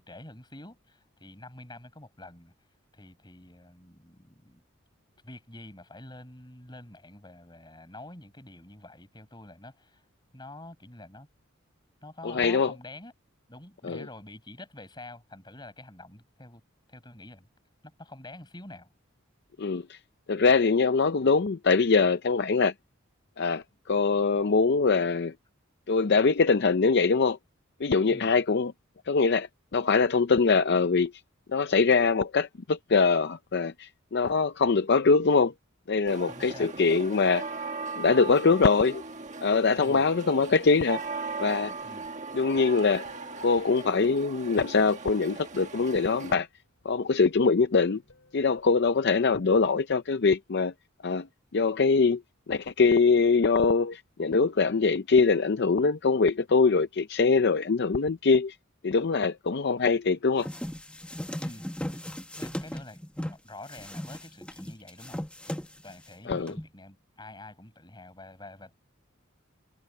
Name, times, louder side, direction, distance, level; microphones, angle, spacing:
voice 1, 0.0-2.5 2.9-4.6 5.2-10.0 10.3-11.3 12.0-13.1 13.5-16.6 16.9-17.5 18.0-18.9 28.1-28.3 36.3-36.7 39.8-40.1 41.8-42.1 61.3-62.0 62.4-65.2 65.5-68.7, left 2 dB, 20° left, 5.6 m, -47 dB
voice 2, 12.2-12.7 13.8-14.0 19.6-20.0 20.3-22.7 23.4-25.3 25.9-27.4 27.8-28.7 29.1-31.1 31.5-35.5 35.9-37.5 38.0-39.0 39.4-41.0 41.4-41.7 42.3-43.1 43.4-46.5 46.8-48.0 48.3-50.7 51.0-51.3 51.5-52.2 52.5-58.6 58.8-60.5 66.3-66.6, left 4 dB, 50° left, 0.5 m, -23 dB
sound 1, 36.1-46.3, right 4 dB, 35° right, 1.5 m, -39 dB
Experimental guitar, 39.1-48.8, left 2 dB, 70° left, 6.6 m, -58 dB
sound 2, 60.4-63.4 63.7-66.0 66.3-66.7, equal, 5° left, 1.2 m, -37 dB
head